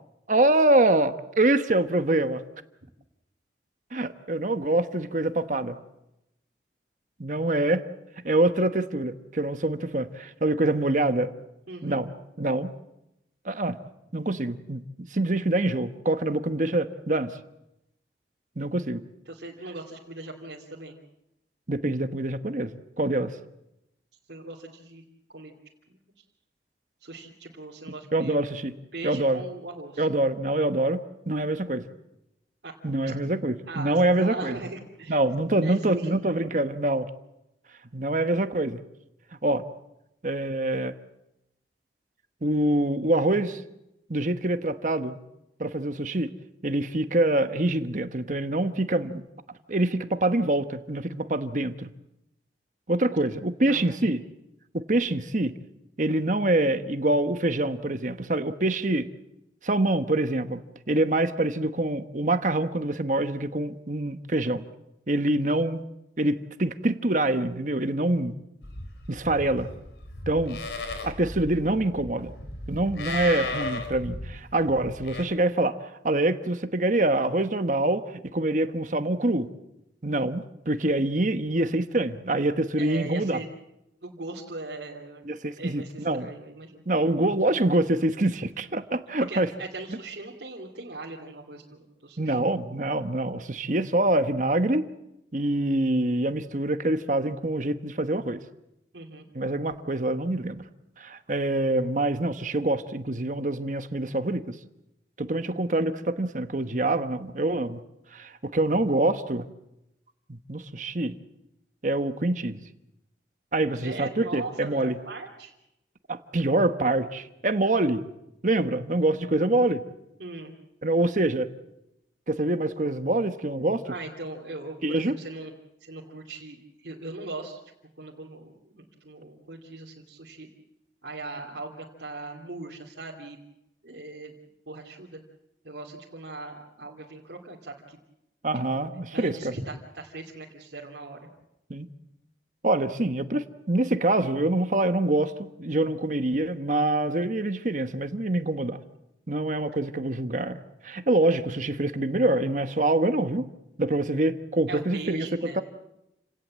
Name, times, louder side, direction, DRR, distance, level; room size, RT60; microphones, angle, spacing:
voice 1, 0.3-2.4 3.9-5.8 7.2-7.8 8.2-11.3 11.8-12.1 12.4-12.7 13.4-13.8 14.1-14.8 15.1-17.4 18.6-19.0 21.7-23.3 28.1-28.7 29.0-29.4 30.0-31.8 32.8-34.5 35.1-37.1 37.9-38.8 39.4-39.6 40.2-40.9 42.4-43.6 44.1-45.1 45.6-46.3 46.6-49.2 49.7-51.9 52.9-54.2 54.7-55.5 56.0-59.1 59.6-60.6 60.9-64.6 65.1-65.8 66.2-68.3 69.1-69.7 70.3-70.6 71.0-72.3 72.7-75.8 76.0-79.5 80.0-83.4 85.3-86.3 86.9-89.5 92.2-94.9 95.3-98.4 99.3-100.6 101.0-104.6 105.2-107.8 108.1-109.5 110.3-111.1 111.8-112.6 113.5-115.0 116.1-118.0 118.4-119.8 120.8-121.5 122.3-123.9 124.8-125.2 138.4-139.5 141.7-141.9 142.6-148.8 149.3-153.5 153.8-155.3, right 2 dB, 45° right, 9 dB, 1.1 m, -25 dB
voice 2, 11.7-12.0 19.3-21.0 24.3-25.0 25.3-25.5 25.9-26.2 27.0-28.5 28.9-30.1 32.6-32.7 33.0-33.1 33.7-35.2 35.6-36.1 53.7-54.2 65.5-65.7 82.8-83.5 84.0-85.3 85.6-86.8 89.2-92.4 98.9-99.3 113.7-115.5 120.2-120.5 123.8-125.5 125.8-127.6 128.0-130.5 131.0-133.4 133.8-134.3 134.7-135.2 135.6-138.0 138.7-138.9 139.1-141.2 154.7-155.6, right 2 dB, 80° right, -4 dB, 2.7 m, -39 dB
Livestock farm animals working animals, 68.6-75.2, left 2 dB, 80° left, 3.7 m, -36 dB
29.0 x 17.5 x 7.5 m, 0.87 s
head